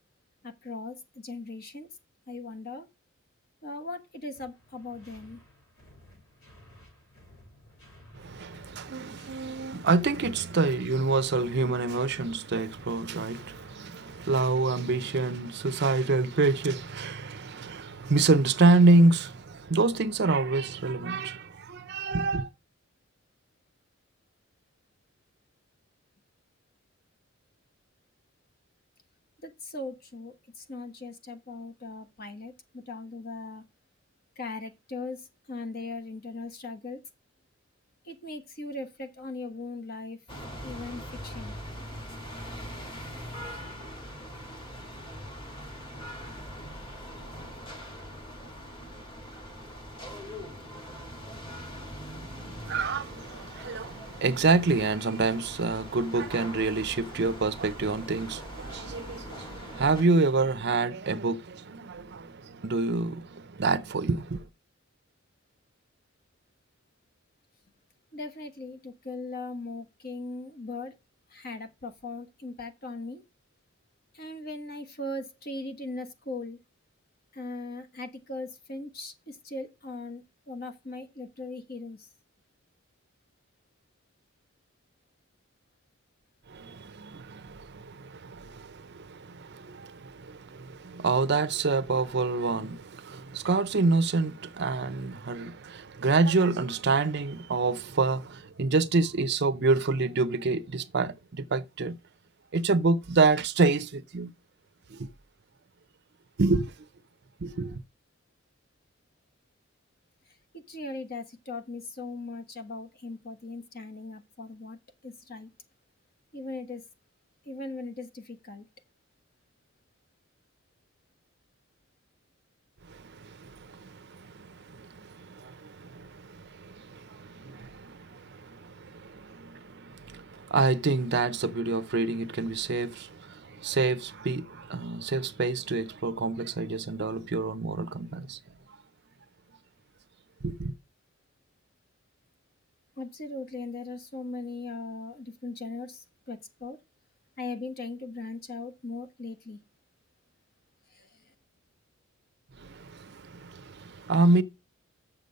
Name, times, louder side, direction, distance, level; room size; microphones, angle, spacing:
voice 1, 0.4-1.9 2.3-2.9 3.6-5.4 29.4-33.6 34.4-37.0 38.0-40.2 40.6-41.6 68.1-71.0 71.3-73.2 74.1-76.6 77.3-82.1 110.5-115.5 116.3-116.8 117.4-118.7 131.4-131.5 143.0-146.8 147.4-149.6 150.9-151.3, left 2 dB, 45° left, 1.3 m, -39 dB
sound 1, 4.3-15.1, equal, 85° left, 6.8 m, -55 dB
voice 2, 8.1-22.5 52.6-64.4 86.5-102.0 102.5-104.3 104.9-105.1 106.4-106.7 107.4-107.8 122.9-138.4 140.4-140.7 152.6-154.4, right 3 dB, 50° right, 0.6 m, -27 dB
sound 2, 40.3-60.0, equal, 25° left, 1.9 m, -42 dB
7.0 x 6.9 x 5.2 m
head